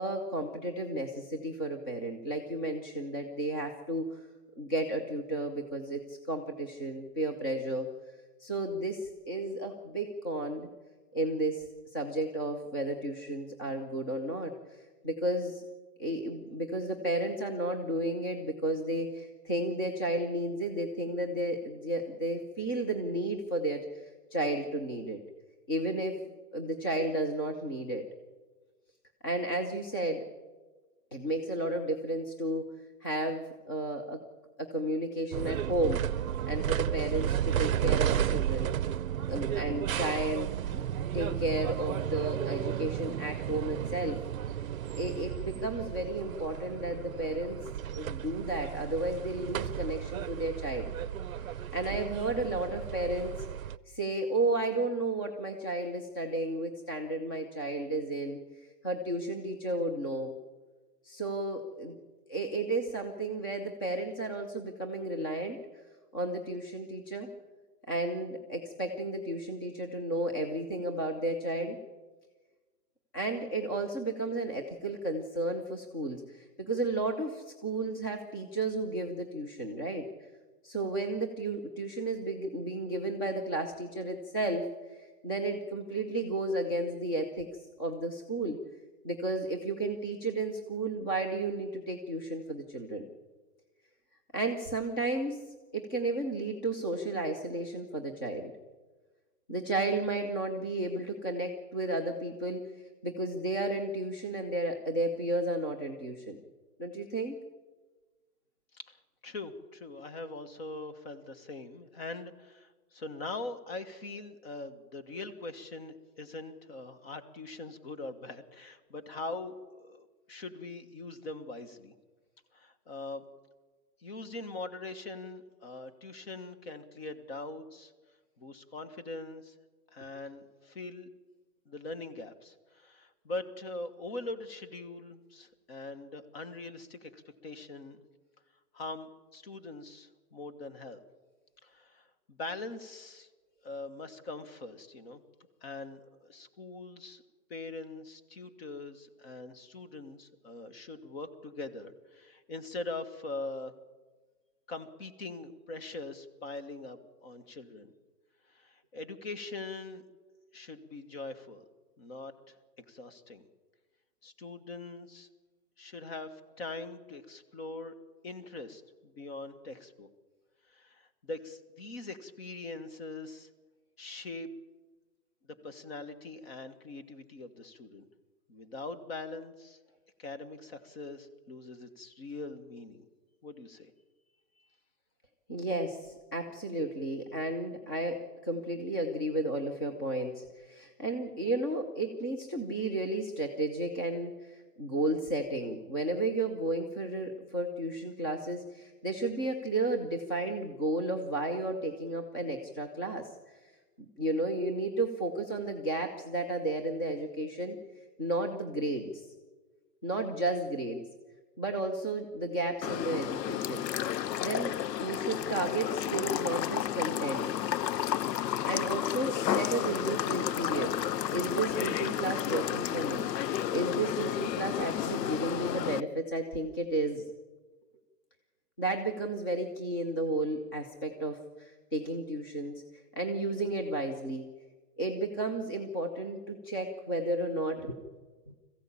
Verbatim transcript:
a competitive necessity for a parent. Like you mentioned, that they have to get a tutor because it's competition, peer pressure. So, this is a big con in this subject of whether tuitions are good or not, because eh, because the parents are not doing it because they think their child needs it. They think that they they, they feel the need for their child to need it, even if the child does not need it. And as you said, it makes a lot of difference to have uh, a, a communication at home, and for the parents to take care of the children, um, and try and take care of the education at home itself. It, it becomes very important that the parents do that, otherwise they lose connection to their child. And I've heard a lot of parents say, "Oh, I don't know what my child is studying, which standard my child is in. Her tuition teacher would know." So i- it is something where the parents are also becoming reliant on the tuition teacher and expecting the tuition teacher to know everything about their child. And it also becomes an ethical concern for schools, because a lot of schools have teachers who give the tuition, right? So when the tu- tuition is beg- being given by the class teacher itself, then it completely goes against the ethics of the school, because if you can teach it in school, why do you need to take tuition for the children? And sometimes it can even lead to social isolation for the child. The child might not be able to connect with other people because they are in tuition and their their peers are not in tuition. Don't you think? True, true. I have also felt the same. And so now I feel uh, the real question isn't uh, are tuitions good or bad, but how uh, should we use them wisely? Uh, Used in moderation, uh, tuition can clear doubts, boost confidence, and fill the learning gaps. But uh, overloaded schedules and unrealistic expectation harm students more than help. Balance uh, must come first, you know, and schools, parents, tutors, and students uh, should work together instead of uh, competing pressures piling up on children. Education should be joyful, not exhausting. Students should have time to explore interest beyond textbook. The ex- these experiences shape the personality and creativity of the student. Without balance, academic success loses its real meaning. What do you say? Yes, absolutely. And I completely agree with all of your points. And you know, it needs to be really strategic and goal setting. Whenever you're going for for tuition classes, there should be a clear defined goal of why you're taking up an extra class. You know, you need to focus on the gaps that are there in the education, not the grades, not just grades, but also the gaps in the education. Then you should target skills, not just content. And also set a reading criteria. Is this reading class working for me? Is this reading class actually giving me the benefits I think it is? That becomes very key in the whole aspect of taking tuitions and using it wisely. It becomes important to check whether or not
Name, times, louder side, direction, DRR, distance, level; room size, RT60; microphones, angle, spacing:
voice 1, 0.0-4.2 4.6-7.9 8.4-10.7 11.1-11.6 11.9-15.6 16.0-25.2 25.7-26.2 26.5-28.0 29.2-30.3 31.1-32.6 33.0-34.2 34.6-36.0 36.5-38.7 39.3-40.9 41.1-44.6 45.0-47.6 47.9-50.9 51.4-53.5 53.9-58.4 58.8-60.3 61.0-62.0 62.3-65.6 66.1-67.3 67.9-71.8 73.1-80.1 80.6-88.6 89.0-93.1 94.3-95.4 95.7-98.5 99.5-102.6 103.0-106.4 106.8-107.4 185.5-203.7 204.2-207.8 208.2-209.2 210.0-211.0 211.6-213.9 214.4-217.5 218.7-227.2 228.8-234.4 235.0-238.0 238.5-238.6, right 2 dB, 15° left, 3 dB, 0.6 m, -33 dB
sound 1, 35.3-53.8, right 10 dB, 55° right, 0.6 m, -33 dB
voice 2, 109.2-121.9 122.5-123.2 124.0-127.9 128.4-129.5 129.9-131.1 131.6-138.0 138.7-141.0 141.6-143.3 143.6-145.2 145.6-147.2 147.5-153.7 154.7-157.9 158.5-160.0 160.5-161.7 162.0-163.4 164.2-165.3 165.8-167.9 168.2-170.1 170.7-173.5 174.0-174.5 175.6-178.1 178.5-179.8 180.2-183.0 183.4-183.9, left 2 dB, 40° left, 10 dB, 1.6 m, -42 dB
sound 2, 212.8-226.0, left 11 dB, 85° left, 0.6 m, -32 dB
21.5 x 15.5 x 8.6 m, 1.3 s
hypercardioid pair, 170°, 48 cm